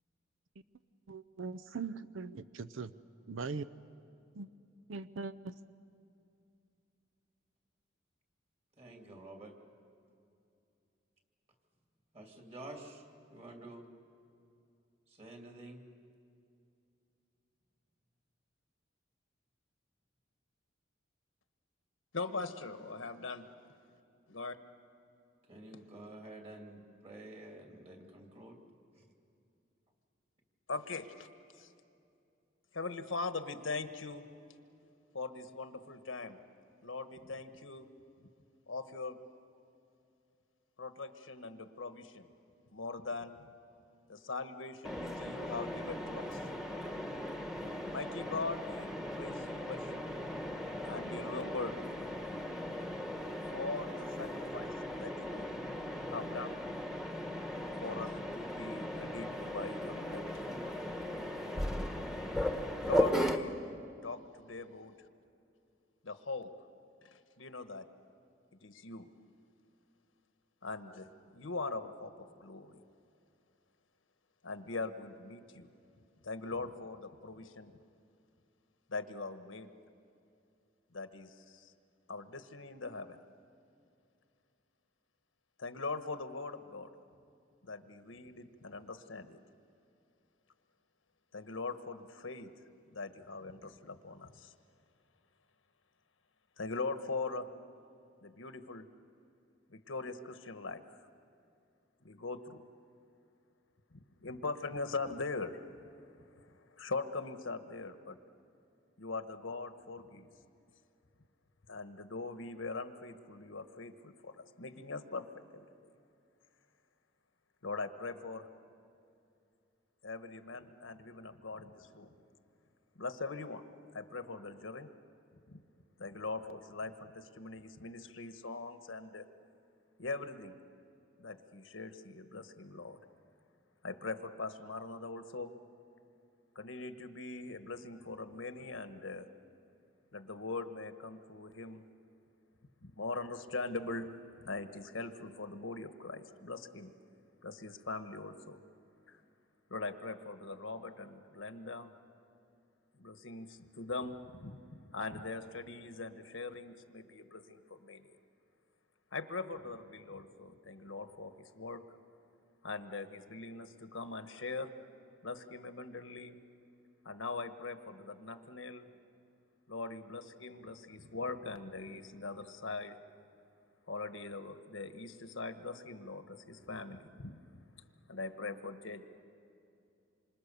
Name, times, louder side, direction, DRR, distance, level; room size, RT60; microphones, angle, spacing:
voice 1, 1.1-2.9 3.3-3.6 4.3-4.5 4.9-5.5, right 4 dB, 80° right, 12 dB, 0.6 m, -40 dB
voice 2, 8.8-9.5 12.1-13.0 13.3-13.9 15.2-15.8 25.5-28.6 29.0-29.1, right 1 dB, 30° right, 2 dB, 2.8 m, -50 dB
voice 3, 22.1-23.5 24.3-24.6 30.7-31.3 31.5-31.7 32.7-34.3 35.1-36.4 36.8-37.9 38.7-39.2 40.8-42.3 42.7-43.4 44.1-46.4 47.9-50.3 50.9-51.7 53.5-54.7 55.0-55.5 56.1-56.6 57.8-60.3 60.6-60.8 62.8-63.6 64.0-64.9 66.0-66.5 67.1-67.9 68.6-69.1 70.6-72.8 74.4-75.7 76.2-77.7 78.9-79.7 80.9-81.7 82.1-83.2 85.6-86.9 87.6-89.4 91.3-92.5 92.9-94.5 96.6-97.5 98.2-98.9 99.7-100.8 102.0-102.6 103.9-105.9 106.3-108.2 109.0-110.3 111.7-115.3 115.5-115.7 117.6-118.5 120.0-122.1 122.9-123.6 123.9-124.9 125.5-125.6 126.0-129.3 130.0-130.5 131.2-133.0 133.8-135.5 136.5-139.3 140.1-141.8 142.8-144.1 144.4-146.9 147.4-148.6 149.1-149.2 149.7-151.9 153.0-158.1 159.1-161.8 162.6-164.7 165.2-166.4 167.0-168.9 169.7-173.0 173.9-177.6 178.1-179.0, left 3 dB, 85° left, 9 dB, 1.2 m, -41 dB
Mechanisms, 44.8-63.4, left 1 dB, ahead, 1.2 m, -37 dB
27.5 x 26.0 x 6.8 m, 2.6 s
head